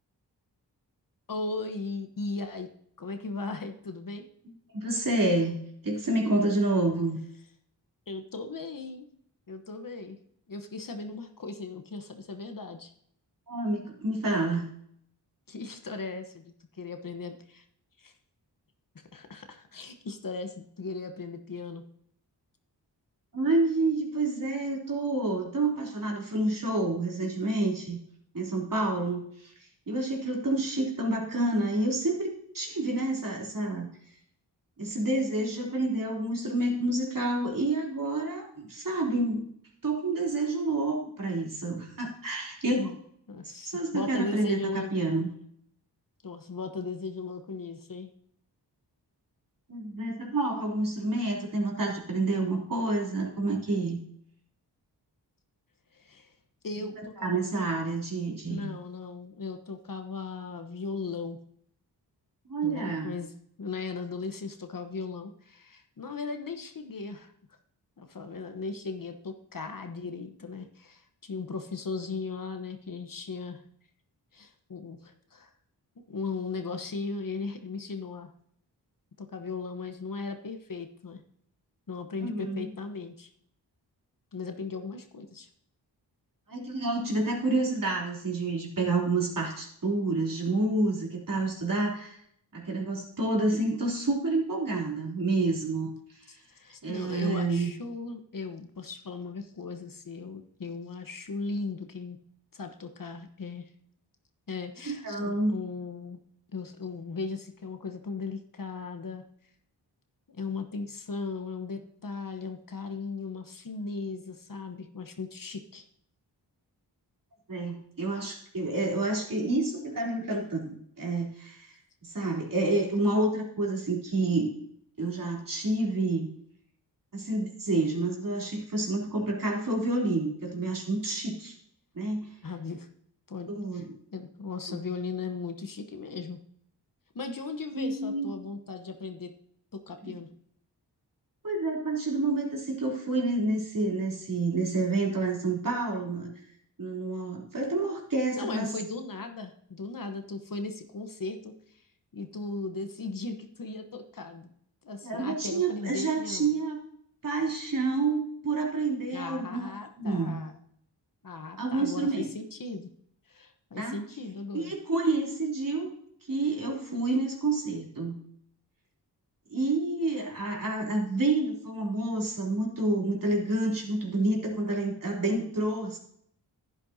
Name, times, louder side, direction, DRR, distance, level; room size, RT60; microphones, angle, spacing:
voice 1, 1.3-2.7 3.0-4.3 8.1-9.1 9.5-10.2 10.5-12.9 15.5-17.6 18.0-18.1 19.1-21.8 42.8-43.0 43.3-44.9 46.2-48.1 55.9-56.3 56.6-57.4 58.5-61.4 62.6-63.3 63.6-67.3 68.0-73.6 74.3-75.5 76.1-78.3 79.2-81.2 81.9-83.3 84.3-85.5 96.3-102.2 102.5-103.7 104.5-106.2 106.5-109.2 110.3-115.8 120.1-120.2 132.4-132.9 133.3-133.8 134.1-136.4 137.1-139.3 139.7-140.3 148.3-151.5 152.1-154.5 154.8-156.5 159.1-160.5 161.2-162.9 163.3-164.7, left 4 dB, 50° left, 7 dB, 1.1 m, -37 dB
voice 2, 4.7-5.5 5.8-7.2 13.5-14.7 23.3-28.0 28.3-33.9 34.8-39.5 39.8-42.9 43.6-45.3 49.7-54.0 57.2-58.7 62.5-63.1 82.2-82.6 86.5-92.2 92.5-95.9 96.8-97.7 104.8-105.6 117.5-121.7 122.0-124.5 125.0-126.3 127.1-131.5 131.9-132.3 133.5-133.9 134.7-134.8 137.7-138.3 140.0-140.1 141.4-146.3 146.8-148.7 155.0-156.8 157.2-160.4 161.6-162.3 163.8-164.0 164.5-165.9 166.3-168.2 169.5-176.0, right 2 dB, 50° right, -2 dB, 3.3 m, -29 dB
11.0 x 9.7 x 2.8 m, 0.66 s
cardioid pair, 50°, 42 cm